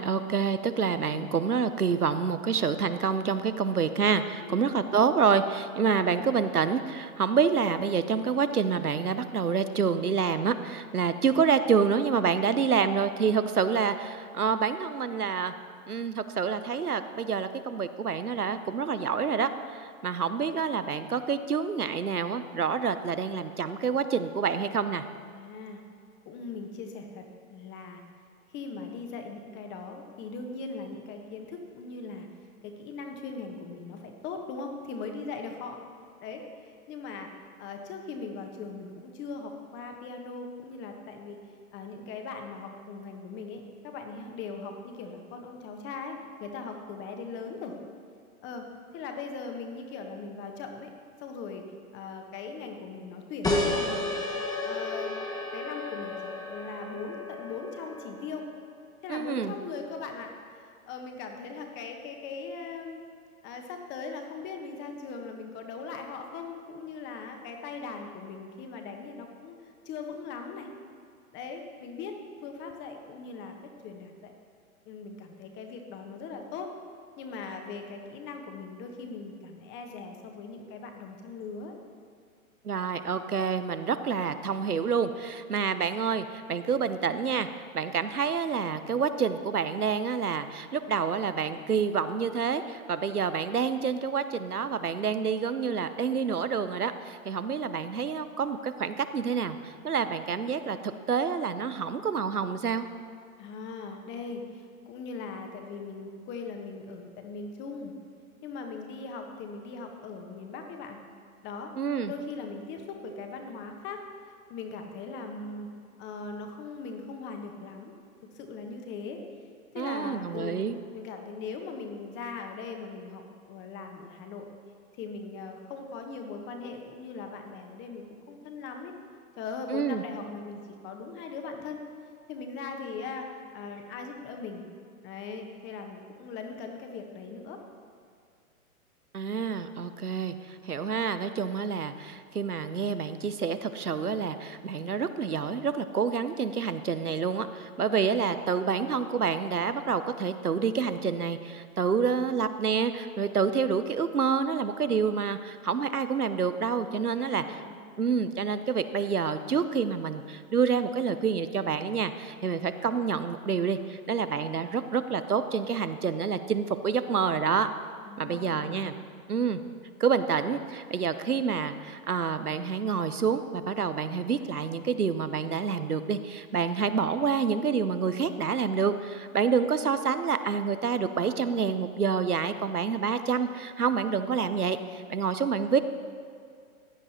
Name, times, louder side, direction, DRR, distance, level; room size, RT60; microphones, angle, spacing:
voice 1, 0.0-15.5 15.9-25.0 59.1-59.5 82.6-102.9 111.8-112.1 119.8-120.8 129.7-130.0 139.1-157.6 158.0-167.7 168.2-168.9 169.3-169.6 170.0-185.8, right 6 dB, 90° right, 12 dB, 0.8 m, -28 dB
voice 2, 4.4-4.7 25.3-25.8 26.2-27.2 27.5-28.0 28.5-32.3 32.6-35.8 36.2-37.3 37.6-41.4 41.7-47.8 48.4-48.7 48.9-50.9 51.2-51.7 51.9-55.1 55.5-58.5 59.0-63.0 63.4-70.7 71.3-72.1 72.4-73.5 73.8-74.3 74.8-76.7 77.2-81.7 103.4-107.9 108.4-111.0 111.4-111.7 112.1-114.0 114.3-115.7 116.0-117.9 118.3-119.2 119.7-120.6 120.9-124.5 125.0-128.9 129.4-131.8 132.3-134.7 135.0-137.6 157.1-157.8 168.0-168.9, left 4 dB, 25° left, 4 dB, 1.4 m, -40 dB
sound 1, 53.4-58.6, left 2 dB, 10° left, 1.5 m, -32 dB
15.5 x 10.0 x 4.3 m, 2.3 s
figure-of-eight pair, 120°, 44 cm